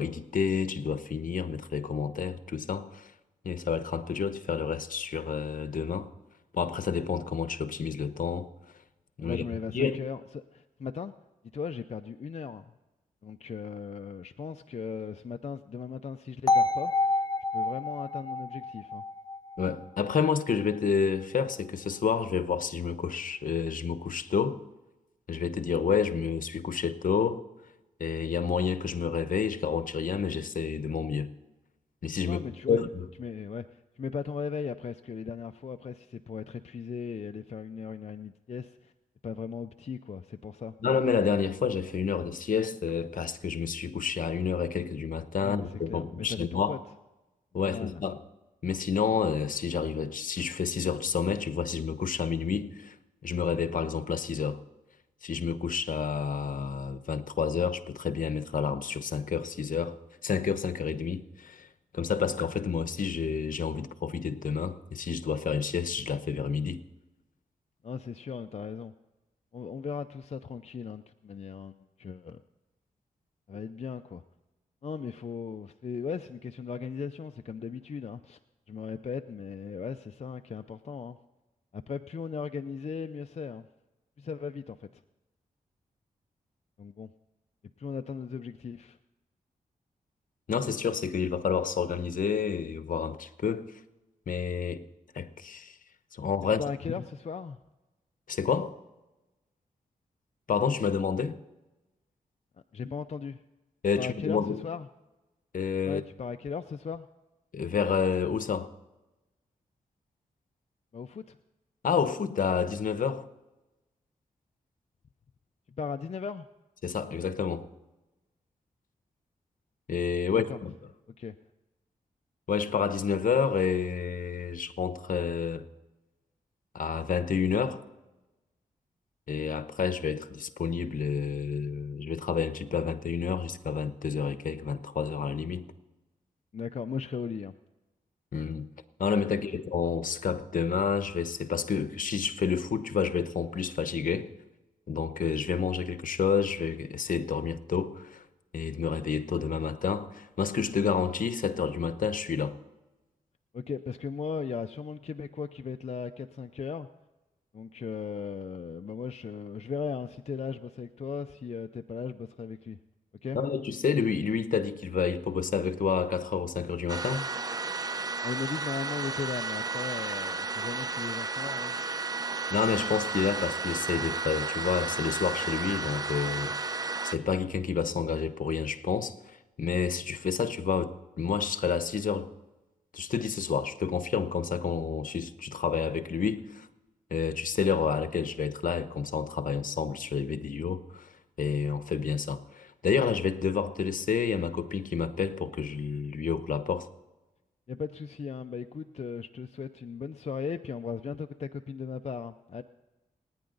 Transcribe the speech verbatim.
éditer, tu dois finir, mettre les commentaires, tout ça. Et ça va être un peu dur de faire le reste sur euh, demain. Bon, après, ça dépend de comment tu optimises le temps. Là, je me Mais lève à cinq hier, heures. Ce, ce matin, dis-toi, j'ai perdu une heure. Donc, euh, je pense que ce matin, demain matin, si je ne les perds pas, je peux vraiment atteindre mon objectif, hein. ouais. Après, moi, ce que je vais te faire, c'est que ce soir, je vais voir si je me couche, euh, je me couche tôt. Je vais te dire, ouais, je me suis couché tôt. Et il y a moyen que je me réveille, je garantis rien, mais j'essaie de mon mieux. Mais si je me Non, mais tu vois, couche, tu mets, ouais, tu mets pas ton réveil après, parce que les dernières fois, après, si c'est pour être épuisé et aller faire une heure, une heure et demie de sieste, c'est pas vraiment opti, quoi. C'est pour ça. non, non, mais la dernière fois, j'ai fait une heure de sieste euh, parce que je me suis couché à une heure et quelques du matin, Ouais, c'est clair. bon, Mais chez t'avais ton pote. moi. Ouais, c'est Normal. ça. Mais sinon, euh, si j'arrive, à- si je fais six heures de sommeil, tu vois, si je me couche à minuit, je me réveille par exemple à six heures. Si je me couche à vingt-trois heures, je peux très bien mettre l'alarme sur cinq heures, six heures, cinq heures, cinq heures et demie. Comme ça, parce qu'en fait, moi aussi, j'ai, j'ai envie de profiter de demain. Et si je dois faire une sieste, je la fais vers midi. Non, c'est sûr, t'as raison. On, on verra tout ça tranquille, hein, de toute manière, hein. Donc, euh, ça va être bien, quoi. Non, mais faut. C'est ouais, c'est une question d'organisation, c'est comme d'habitude, hein. Je me répète, mais ouais, c'est ça, hein, qui est important, hein. Après, plus on est organisé, mieux c'est, hein. Plus ça va vite, en fait. Donc bon. Et plus on atteint nos objectifs. Non, c'est sûr, c'est qu'il va falloir s'organiser et voir un petit peu. Mais, tac. En Et tu vrai, pars à quelle heure ce soir? c'est quoi? Pardon, tu m'as demandé? Ah, j'ai pas entendu. Tu Euh, pars tu à m'as quelle heure ce demandé soir? euh, Ouais, tu pars à quelle heure ce soir? vers euh, où ça? Bah, au foot? Ah, au foot à dix-neuf heures. Tu pars à dix-neuf heures? C'est ça, exactement. Et ouais, D'accord. Ok. ouais, je pars à dix-neuf heures et je rentre euh, à vingt et une heures. Et après, je vais être disponible. euh, je vais travailler un petit peu à vingt et une heures jusqu'à vingt-deux heures et quelques, vingt-trois heures à la limite. D'accord, moi je serai au lit, hein. Hmm. Non, non, mais t'inquiète, on se capte demain. Je vais, c'est parce que si je fais le foot, tu vois, je vais être en plus fatigué. Donc, euh, je vais manger quelque chose, je vais essayer de dormir tôt et de me réveiller tôt demain matin. Moi, ce que je te garantis, sept heures du matin, je suis là. Ok, parce que moi, il y aura sûrement le Québécois qui va être là à quatre cinq heures. Donc, euh, bah moi, je, je verrai, hein. Si t'es là, je bosse avec toi. Si euh, t'es pas là, je bosserai avec lui. Ok? Non, mais tu sais, lui, lui, il t'a dit qu'il va, il peut bosser avec toi à quatre heures ou cinq heures du matin. Ah, il m'a dit que normalement il était là, mais après, euh, on sait jamais si les gens sont là, hein. Non, mais je pense qu'il est là parce qu'il essaie d'être, euh, tu vois, c'est le soir chez lui, donc euh, c'est pas quelqu'un qui va s'engager pour rien, je pense. Mais si tu fais ça, tu vois, moi, je serai là à six heures. Je te dis ce soir, je te confirme, comme ça, quand tu, tu travailles avec lui, euh, tu sais l'heure à laquelle je vais être là, et comme ça, on travaille ensemble sur les vidéos, et on fait bien ça. D'ailleurs, là, je vais devoir te laisser, il y a ma copine qui m'appelle pour que je lui ouvre la porte. Y a pas de souci, hein. Bah écoute, euh, je te souhaite une bonne soirée, puis embrasse bien ta, ta copine de ma part, hein. À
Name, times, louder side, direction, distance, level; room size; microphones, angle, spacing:
voice 1, 0.0-3.1 3.4-6.1 6.5-8.5 9.2-10.0 19.6-24.6 25.3-27.4 28.0-31.3 32.0-33.0 40.8-46.8 47.5-48.2 48.6-53.0 53.2-54.6 55.2-60.0 60.2-61.7 61.9-66.8 90.5-93.7 94.3-94.8 95.1-95.8 96.1-96.6 96.9-97.0 98.3-98.7 100.5-101.4 103.8-104.6 105.5-106.0 107.5-108.7 111.8-113.3 116.8-117.7 119.9-120.7 122.5-125.7 126.7-127.8 129.3-135.6 138.3-138.7 139.0-144.3 144.9-148.2 148.5-152.6 163.3-167.3 172.5-176.6 177.0-182.3 182.9-186.7 187.1-196.9, left 6 dB, 65° left, 1.0 m, -29 dB
voice 2, 9.2-11.1 11.5-12.6 13.2-17.2 17.5-19.0 32.2-32.8 33.2-38.9 39.2-40.7 45.4-46.8 47.6-48.0 67.8-68.9 69.5-72.4 73.5-74.2 74.8-78.4 78.7-81.2 81.7-83.7 84.2-85.0 86.8-87.1 87.8-89.0 96.6-97.6 102.7-103.4 104.0-104.9 105.8-107.1 110.9-111.4 115.8-116.5 120.3-120.6 121.2-121.3 136.5-137.5 139.3-139.4 153.5-156.9 157.5-162.8 163.2-163.4 168.2-171.8 197.7-202.6, left 6 dB, 50° left, 0.5 m, -37 dB
sound 1, 16.5-20.5, left 3 dB, 25° left, 0.8 m, -29 dB
sound 2, 166.9-177.2, right 3 dB, 25° right, 0.7 m, -33 dB
28.0 x 9.7 x 3.9 m
cardioid pair, 75°, 15 cm